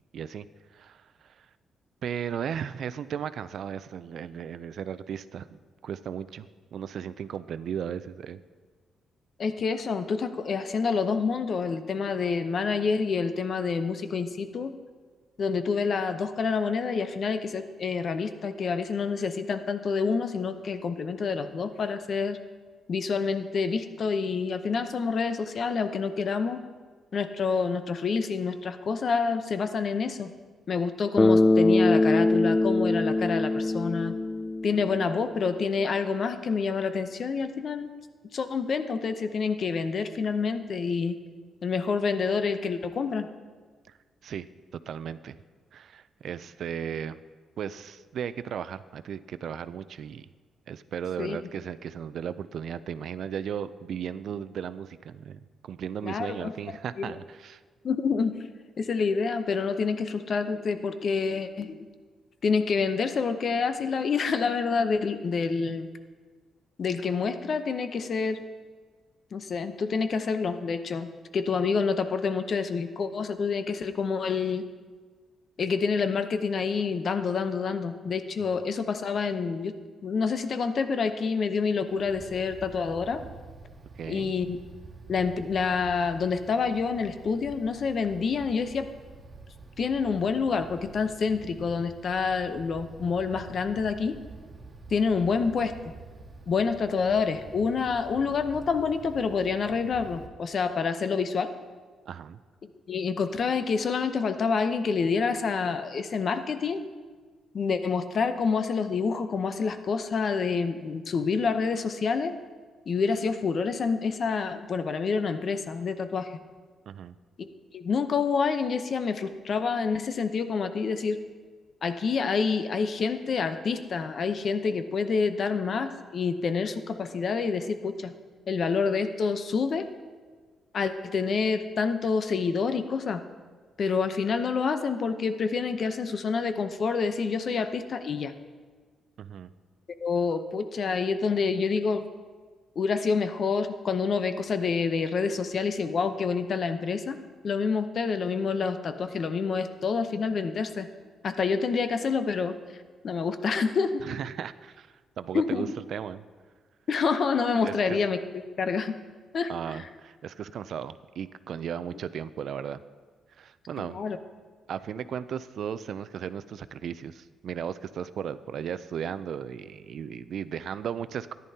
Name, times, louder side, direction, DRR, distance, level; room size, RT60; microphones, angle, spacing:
voice 1, 0.1-0.5 0.7-1.5 2.0-8.4 44.2-44.5 44.9-45.4 45.7-47.2 47.6-50.3 50.7-57.6 84.0-84.3 102.1-102.4 116.9-117.1 139.2-139.5 154.0-154.9 155.2-156.2 157.6-158.0 159.5-162.8 163.4-164.0 164.7-171.3, right 8 dB, 70° right, 14 dB, 0.4 m, -36 dB
voice 2, 9.4-14.7 15.4-22.4 22.9-26.6 27.1-30.3 30.7-34.1 34.6-37.9 38.3-41.2 41.6-43.3 51.2-51.4 56.0-56.5 57.0-57.1 57.8-58.4 58.8-61.8 62.4-65.9 66.8-68.4 69.3-71.1 71.3-74.6 75.6-79.7 80.0-83.2 84.1-84.6 85.1-88.9 89.8-94.2 94.9-95.7 96.5-101.5 102.9-106.9 107.5-112.3 112.9-116.4 117.4-117.5 117.7-121.2 121.8-128.1 128.5-129.9 130.7-133.2 133.8-138.3 140.0-142.0 142.8-147.2 147.4-150.9 151.2-152.5 153.0-154.0 155.3-155.7 156.9-158.2 158.6-158.9 159.3-159.9 163.8-164.2, left 5 dB, 55° left, 9 dB, 0.7 m, -27 dB
Bass guitar, 31.2-35.4, left 2 dB, 25° left, 0.3 m, -23 dB
Wind, 81.9-100.3, right 3 dB, 35° right, 1.6 m, -48 dB
14.0 x 10.5 x 2.8 m, 1.5 s
cardioid pair, 90°, 0 cm